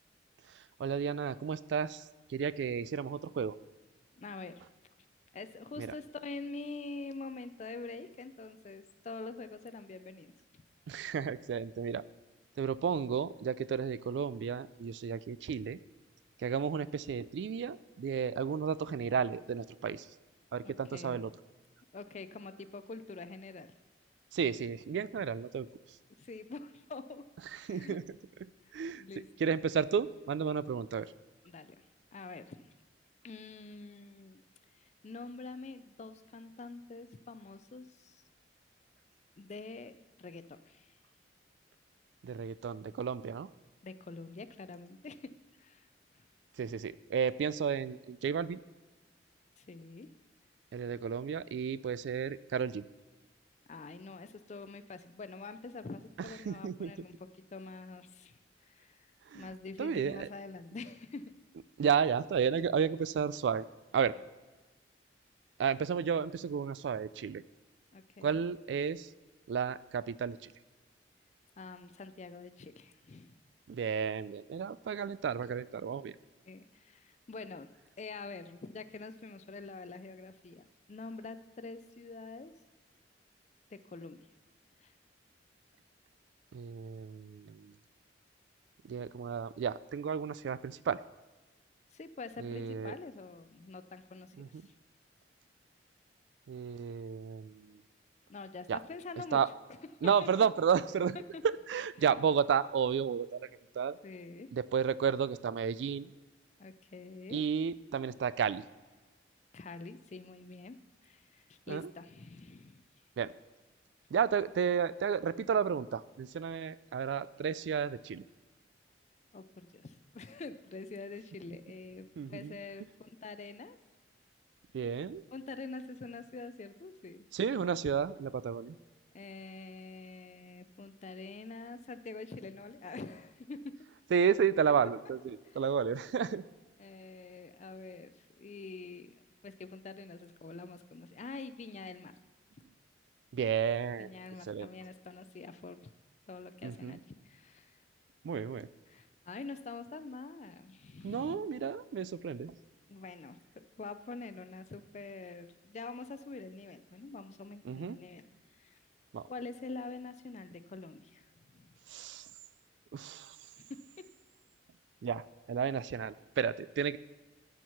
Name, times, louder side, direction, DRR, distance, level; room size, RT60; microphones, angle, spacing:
voice 1, 0.8-2.0 2.3-3.5 5.8-5.9 10.9-12.0 12.6-15.8 16.4-20.1 20.5-21.3 24.3-25.7 27.5-28.0 28.4-29.0 29.4-31.1 42.2-43.5 46.6-48.6 50.7-52.8 56.5-56.9 59.3-59.5 59.8-60.3 61.8-63.7 63.9-64.1 65.6-67.4 68.2-69.1 69.5-70.5 73.7-76.1 86.5-87.7 88.9-91.0 92.4-92.9 94.4-94.6 96.5-97.8 98.7-98.8 99.3-99.5 100.0-101.2 101.4-103.4 103.8-104.0 104.5-106.1 107.3-108.6 111.7-111.9 113.2-113.3 114.1-118.2 122.2-122.6 124.7-125.2 127.3-128.8 134.1-136.4 143.3-144.1 144.5-144.7 146.6-147.0 148.2-148.7 151.0-152.5 157.6-158.0 159.1-159.3 161.9-162.3 162.9-163.4 165.0-167.0, right 7 dB, 75° right, 18 dB, 0.3 m, -32 dB
voice 2, 4.2-4.6 5.3-10.6 20.6-21.2 21.9-23.7 26.2-27.3 27.6-28.0 28.6-29.6 31.4-31.8 32.1-32.6 33.2-34.4 34.8-38.2 39.4-40.9 43.8-45.3 45.6-45.9 49.6-50.1 53.7-59.1 59.3-61.4 67.9-68.4 71.6-73.4 76.5-77.7 78.0-82.5 83.7-84.3 84.8-84.9 91.9-94.5 98.3-99.4 100.0-100.5 101.3-101.4 102.0-102.2 104.0-104.5 106.6-107.4 109.5-112.8 119.3-123.8 125.3-127.3 129.1-133.8 135.5-135.6 136.8-142.2 144.0-145.9 146.3-147.8 148.9-151.4 152.9-153.4 153.8-158.2 158.6-158.8 159.2-161.7 163.6-164.1, left 3 dB, 40° left, 12 dB, 0.4 m, -46 dB
12.5 x 4.7 x 5.6 m, 1.2 s
head